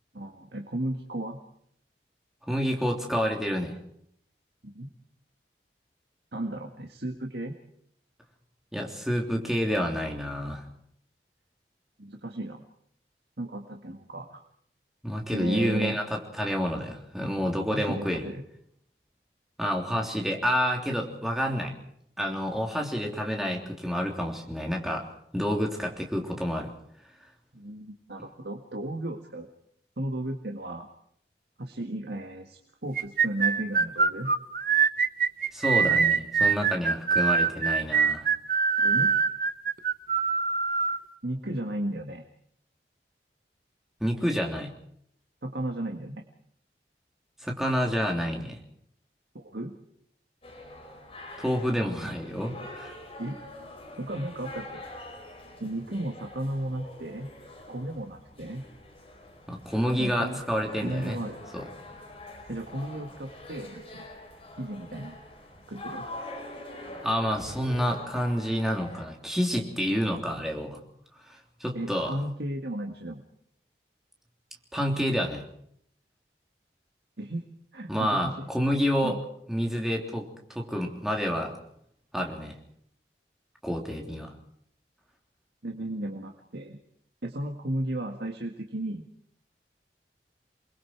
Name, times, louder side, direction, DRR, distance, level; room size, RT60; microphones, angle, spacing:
voice 1, 0.1-1.4 4.6-4.9 6.3-7.5 12.0-12.6 13.4-14.4 15.3-16.0 17.7-18.4 27.5-29.5 30.0-30.9 31.6-34.3 38.8-39.1 41.2-42.2 45.4-46.2 49.3-49.8 53.2-53.4 54.0-54.8 55.6-57.3 57.7-58.6 60.0-60.4 60.8-61.4 62.5-64.1 64.6-65.2 65.7-66.1 71.7-73.2 77.2-77.4 77.7-78.5 79.0-79.2 85.6-86.8 87.2-89.1, right 1 dB, 70° right, 3 dB, 1.8 m, -34 dB
voice 2, 2.5-3.8 8.7-10.6 15.0-18.3 19.6-21.7 22.2-25.1 25.3-26.7 35.5-38.3 44.0-44.7 47.4-48.6 51.4-52.9 59.5-61.2 61.5-61.6 67.0-70.8 71.2-72.1 74.7-75.4 77.9-79.2 79.5-81.5 82.1-82.6 83.6-84.3, equal, ahead, 0 dB, 3.3 m, -29 dB
sound 1, 32.9-41.0, right 5 dB, 50° right, 1.0 m, -23 dB
sound 2, 50.4-69.0, left 1 dB, 30° left, 5.3 m, -44 dB
29.0 x 21.5 x 4.7 m, 0.68 s
head